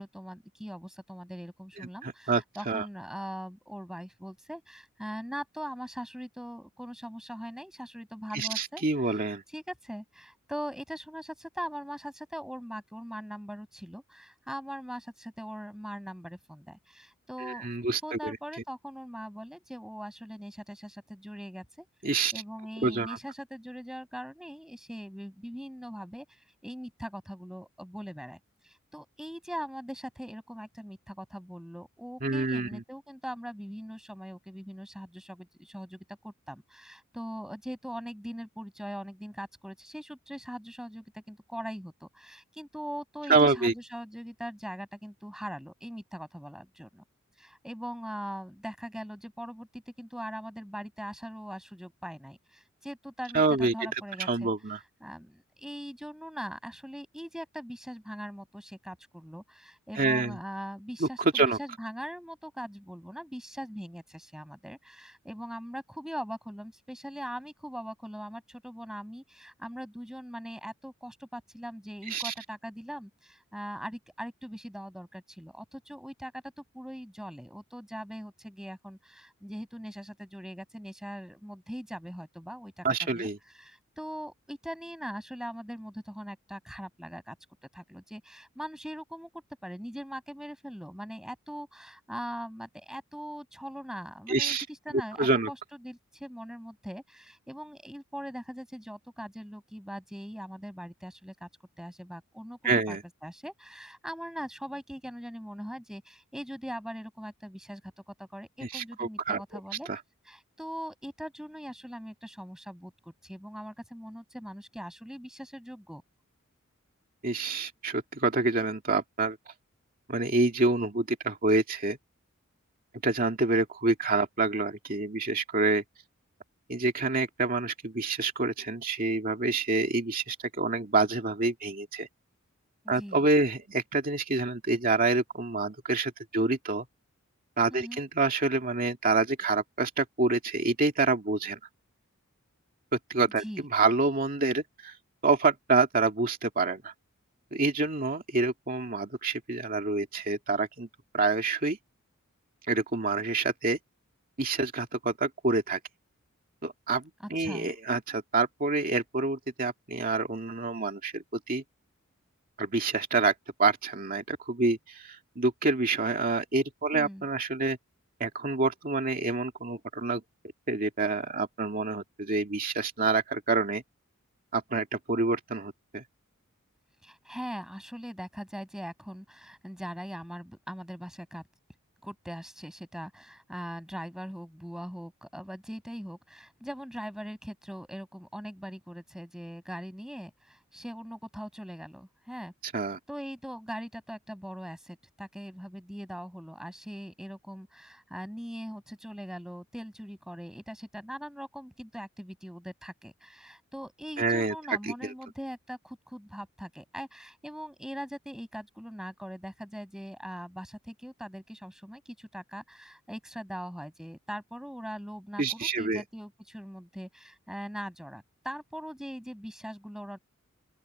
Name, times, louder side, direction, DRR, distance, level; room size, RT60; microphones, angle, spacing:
voice 1, 0.0-9.2 9.5-17.7 18.0-21.9 22.3-47.0 47.4-54.5 55.0-82.8 83.1-87.4 87.7-95.6 95.8-101.5 101.8-109.9 110.2-116.0 132.8-133.3 137.7-138.0 143.2-143.6 157.3-157.7 166.9-167.3 177.0-181.4 182.0-192.5 193.1-220.2, equal, 5° right, 7.9 m, -41 dB
voice 2, 1.8-2.9 8.3-9.4 17.4-18.4 22.0-22.3 22.8-23.2 32.2-32.8 43.3-43.7 53.3-54.0 54.3-54.8 60.0-60.4 61.0-61.6 72.1-72.3 82.8-83.4 94.3-94.7 95.2-95.5 102.6-103.0 108.7-109.4 109.9-110.0 117.2-119.5 120.1-122.0 123.0-125.8 126.7-132.1 132.9-136.9 137.6-141.6 143.1-145.0 145.2-146.9 147.5-150.9 151.1-151.8 152.7-153.8 154.4-155.8 156.6-161.6 162.6-163.3 163.6-167.8 168.2-170.2 170.7-173.8 174.5-176.0 192.6-193.0 204.2-204.5 204.8-205.1 215.4-216.0, right 3 dB, 40° right, 2.3 m, -27 dB
open air
head